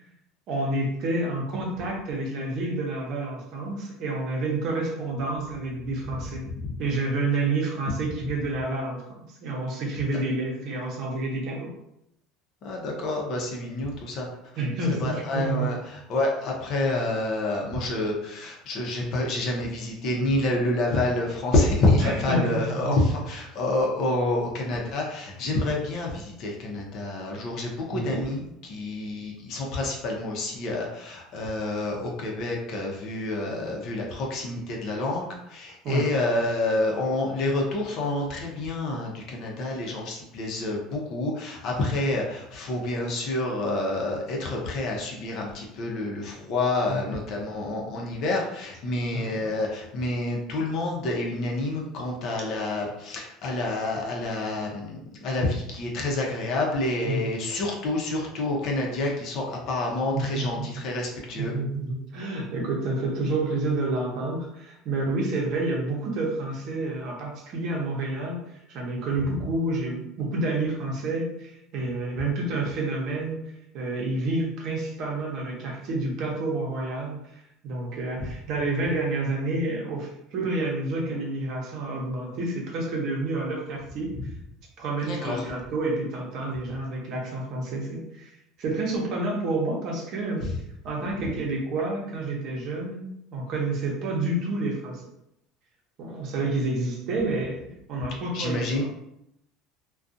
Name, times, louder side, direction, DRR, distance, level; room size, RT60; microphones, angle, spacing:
voice 1, 0.5-6.4 6.8-11.7 14.6-15.7 22.0-23.0 27.9-28.2 35.8-36.1 46.9-47.0 49.1-49.5 57.0-57.4 60.1-60.7 61.4-68.4 68.7-73.4 73.7-84.2 84.8-88.3 88.6-90.5 90.8-95.0 96.0-98.9, right 2 dB, 55° right, -1 dB, 0.8 m, -29 dB
voice 2, 12.6-14.3 15.0-61.5 85.0-85.4 90.4-90.5 98.3-98.9, left 2 dB, 55° left, -1 dB, 0.7 m, -28 dB
2.5 x 2.3 x 2.5 m, 0.80 s
supercardioid pair, 125°, 0 cm